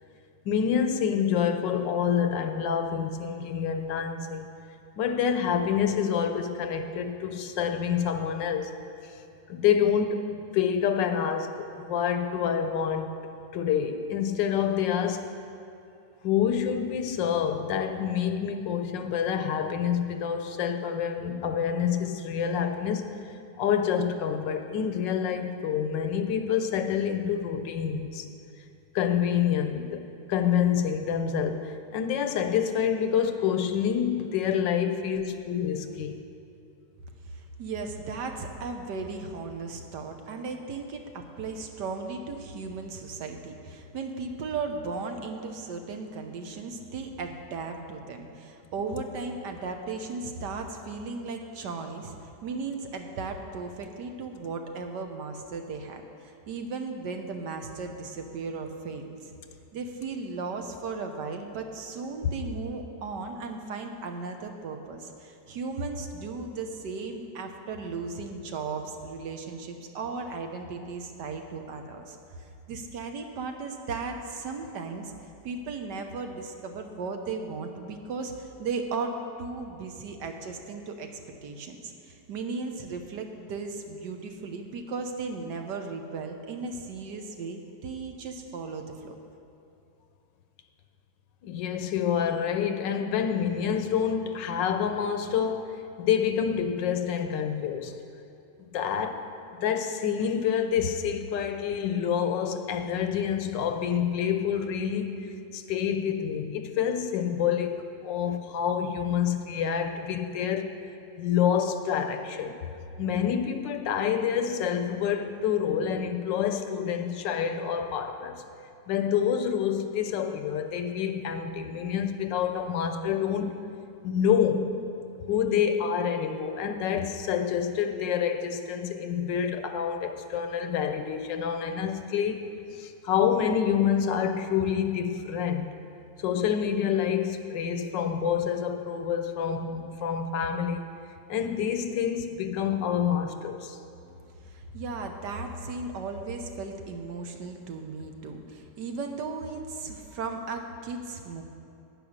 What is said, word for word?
Minions seem joyful all the time, laughing, singing, and dancing, but their happiness is always connected to serving someone else. They don't wake up and ask, "What do I want today?" Instead of they ask, "Who should we serve?" That make me question whether happiness without self awareness is real happiness or just comfort. In real life, though, many people settle into routines, convenient, convincing themselves, and they are satisfied because questioning their life feels too risky. Yes, that's a very honest thought, and I think it applies strongly to human society. When people are born into certain conditions, they adapt to them. Over time, adaptation starts feeling like choice. Minions adapt perfectly to whatever master they have, even when the master disappears or fails. They feel lost for a while, but soon they move on and find another purpose. Humans do the same after losing jobs, relationships, or identities tied to others. The scary part is that sometimes people never discover what they want because they are too busy adjusting to expectations. Minions reflect this beautifully because they never rebel in a serious way, they just follow the flow. Yes, you are right. And when minions don't have a master, they become depressed and confused. That that scene where they sit quietly, lose energy, and stop being playful really stayed with me. It felt symbolic of how humans react with their lost direction. Many people tie their self-worth to role and employ students, child, or partners. When those roles disappear, they feel empty. Minions without a master don't know who they are anymore, and that suggested their existence in built around external validation. And honestly, how many humans are truly different? Social media likes, praise from bosses, approvals from from family, and these things become our masters. Yeah, that scene always felt emotional to me too, even though it's from a kid's movie.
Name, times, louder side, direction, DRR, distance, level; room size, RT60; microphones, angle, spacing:
voice 1, 0.4-4.5 5.0-8.7 9.5-13.2 13.5-15.3 16.2-23.1 23.6-28.3 28.9-36.2 62.2-62.3 91.4-98.0 98.6-99.3 99.6-110.7 111.2-112.6 113.0-118.4 118.9-123.6 124.0-124.7 125.3-135.7 136.2-140.9 141.3-143.8, left 8 dB, 75° left, 7 dB, 1.4 m, -27 dB
voice 2, 37.3-52.2 52.4-59.3 59.7-72.2 72.7-75.2 75.4-79.1 79.4-89.2 144.0-151.4, right 4 dB, 70° right, 4 dB, 1.5 m, -36 dB
9.9 x 9.3 x 6.5 m, 2.7 s
omnidirectional pair, 2.0 m